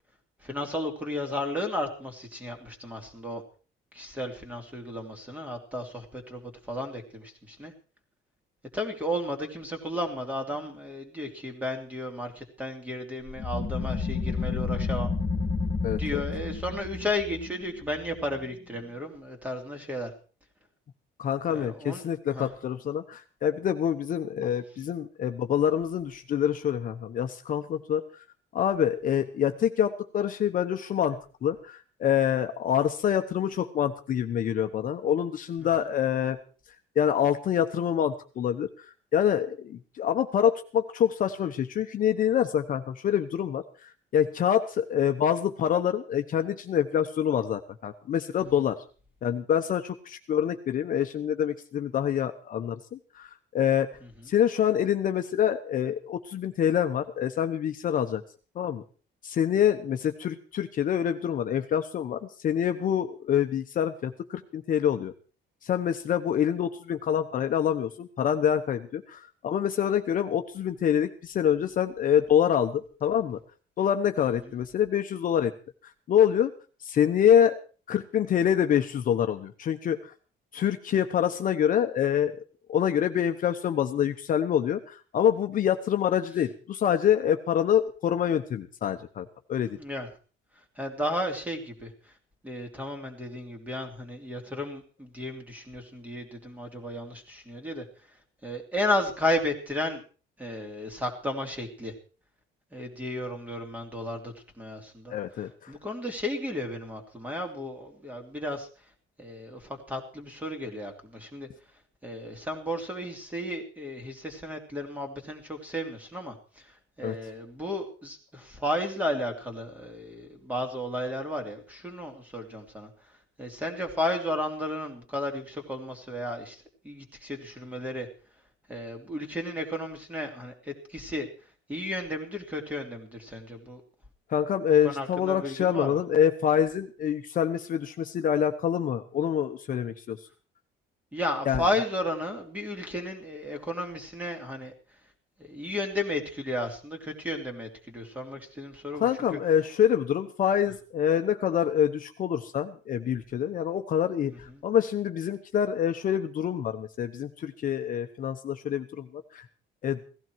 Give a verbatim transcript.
Finansal okuryazarlığın artması için yapmıştım aslında o kişisel finans uygulamasını. Hatta sohbet robotu falan da eklemiştim içine. E tabii ki olmadı, kimse kullanmadı. Adam e, diyor ki ben diyor marketten girdiğimi aldığım her şeyi girmeyle uğraşamam Evet, diyor. evet. E, sonra üç ay geçiyor, diyor ki ben niye para biriktiremiyorum e, tarzında şeyler. Kankam E, ya on kesinlikle ha katılıyorum sana. Ya bir de bu bizim e, bizim e, babalarımızın düşünceleri şöyle kankam. Yastık altına tutar. Abi e, ya tek yaptıkları şey bence şu mantıklı. E, arsa yatırımı çok mantıklı gibime geliyor bana. Onun Hı hı. dışında e, yani altın yatırımı mantıklı olabilir. Yani ama para tutmak çok saçma bir şey. Çünkü niye diye dersen kankam şöyle bir durum var. Ya kağıt e, bazı paraların e, kendi içinde enflasyonu var zaten kankam. Mesela dolar. Yani ben sana çok küçük bir örnek vereyim. E, şimdi ne demek istediğimi daha iyi anlarsın. E, Hı hı. Senin şu an elinde mesela e, otuz bin T L'm var. E, sen bir bilgisayar alacaksın. Tamam mı? Seneye mesela Türk, Türkiye'de öyle bir durum var. Enflasyon var. Seneye bu e, bilgisayarın fiyatı kırk bin T L oluyor. Sen mesela bu elinde otuz bin kalan parayla alamıyorsun. Paran değer kaybediyor. Ama mesela örnek veriyorum otuz bin T L'lik bir sene önce sen e, dolar aldın. Tamam mı? Dolar ne kadar Hı etti hı. mesela? beş yüz dolar etti. Ne oluyor? Seneye kırk bin T L de beş yüz dolar oluyor. Çünkü Türkiye parasına göre e, ona göre bir enflasyon bazında yükselme oluyor. Ama bu bir yatırım aracı değil. Bu sadece e, paranı koruma yöntemi sadece kanka. Öyle değil. Yani, yani daha şey gibi, e, tamamen dediğin gibi bir an hani yatırım diye mi düşünüyorsun diye dedim, acaba yanlış düşünüyor diye de e, en az kaybettiren e, saklama şekli e, diye yorumluyorum ben dolarda tutmaya aslında. Evet, evet. Bu konuda şey geliyor benim aklıma, ya bu ya biraz e, ufak tatlı bir soru geliyor aklıma. Şimdi e, sen borsa ve hisseyi e, hisse senetleri muhabbetini çok sevmiyorsun ama Evet. e, bu s- faizle alakalı e, bazı olaylar var ya. Şunu soracağım sana. E, sence faiz oranlarının bu kadar yüksek olması veya işte gittikçe düşürmeleri e, bu ülkenin ekonomisine hani etkisi İyi yönde midir, kötü yönde midir sence bu? Kankam Bu e, konu tam hakkında bir olarak şey bilgin var mı? anlamadım. E, faizin e, yükselmesi ve düşmesiyle alakalı mı? Onu mu söylemek istiyorsun? Ya Yani faiz oranı bir ülkenin e, ekonomisine hani e, iyi yönde mi etkiliyor aslında, kötü yönde mi etkiliyor? Sormak istediğim soru bu. kankam Çünkü e, şöyle bir durum. Faiz e, ne kadar e, düşük olursa e, bir ülkede yani o kadar hı iyi. hı, Ama şimdi bizimkiler e, şöyle bir durum var mesela. Bizim Türkiye e, finansında şöyle bir durum var. E,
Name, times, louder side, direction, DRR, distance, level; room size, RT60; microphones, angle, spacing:
voice 1, 0.4-3.4 3.9-7.7 8.7-15.1 16.0-20.1 21.5-22.0 22.3-22.5 89.7-90.1 90.8-91.9 92.4-97.8 98.4-100.0 100.4-101.9 102.7-105.2 105.7-108.7 109.2-111.5 112.0-122.9 123.4-128.1 128.7-131.3 131.7-133.8 134.8-136.0 141.1-144.7 145.4-149.4, left 1 dB, 5° right, 5 dB, 2.6 m, -33 dB
sound 1, 13.3-18.6, left 4 dB, 30° left, 2.9 m, -31 dB
voice 2, 15.8-16.2 21.2-28.2 28.5-36.4 37.0-48.8 49.2-53.9 54.3-58.2 58.6-58.8 59.2-65.1 65.6-73.4 73.8-75.5 76.1-76.5 76.8-77.6 77.9-80.1 80.5-82.4 82.7-89.8 105.1-105.7 117.0-117.2 134.3-140.2 141.5-141.6 148.9-159.4 159.8-160.0, left 9 dB, 45° left, 7 dB, 0.9 m, -26 dB
17.0 x 15.0 x 4.6 m, 0.38 s
cardioid pair, 170°, 20 cm